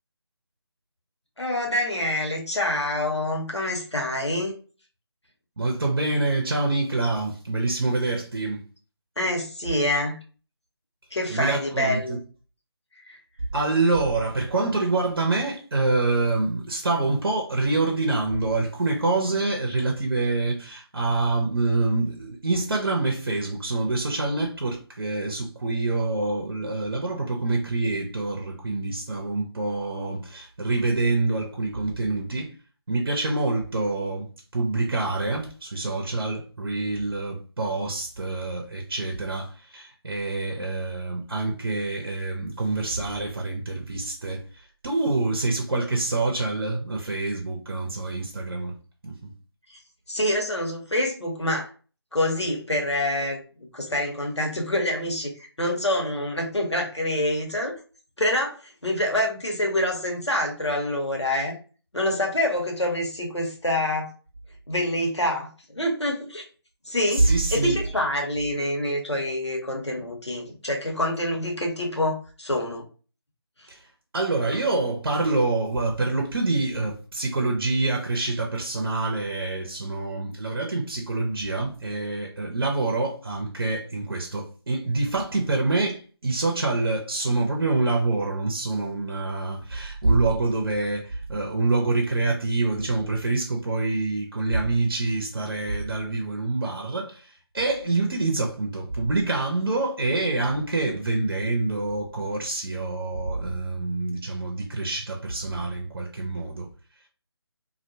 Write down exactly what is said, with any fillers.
Oh Daniele, ciao, come stai? Molto bene, ciao Nicla, bellissimo vederti. Eh sì, eh. Che Mi fai di bello? racconti? Allora, per quanto riguarda me, ehm, stavo un po' riordinando alcune cose relative a ehm, Instagram e Facebook. Sono due social network eh, su cui io l- lavoro proprio come creator, quindi stavo un po' rivedendo alcuni contenuti. Mi piace molto pubblicare sui social, reel, post, eh, eccetera, e eh, anche eh, conversare, fare interviste. Tu sei su qualche social? Facebook, non so, Instagram? Mhm. Sì, io sono su Facebook, ma così per eh, stare in contatto con gli amici. Non sono una, una creator, però mi pi- eh, ti seguirò senz'altro allora, eh. Non lo sapevo che tu avessi questa velleità. Sì? Sì, E di che sì. parli nei, nei tuoi contenuti? Cioè, che contenuti, che tipo sono? Allora, io parlo eh, per lo più di eh, psicologia, crescita personale, sono laureato in psicologia e eh, lavoro anche in questo. E, difatti per me i social sono proprio un lavoro, non sono un, eh, un luogo dove, eh, un luogo ricreativo, diciamo, preferisco poi con gli amici stare dal vivo in un bar. E li utilizzo appunto pubblicando e anche vendendo corsi o ehm, diciamo di crescita personale in qualche modo.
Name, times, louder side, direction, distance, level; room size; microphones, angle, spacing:
voice 1, 1.4-4.6 9.2-10.2 11.1-12.2 13.0-13.2 49.7-49.8 50.1-51.7 52.1-57.7 58.2-61.5 61.9-64.1 64.7-66.4 66.9-72.8, left 1 dB, 90° left, 1.1 m, -26 dB
voice 2, 5.6-8.6 11.3-12.2 13.5-32.5 32.9-34.3 34.5-48.7 49.0-49.3 67.1-67.8 73.7-73.8 74.1-106.7, right 2 dB, 60° right, 0.6 m, -26 dB
2.6 x 2.2 x 2.7 m
figure-of-eight pair, 155°, 14 cm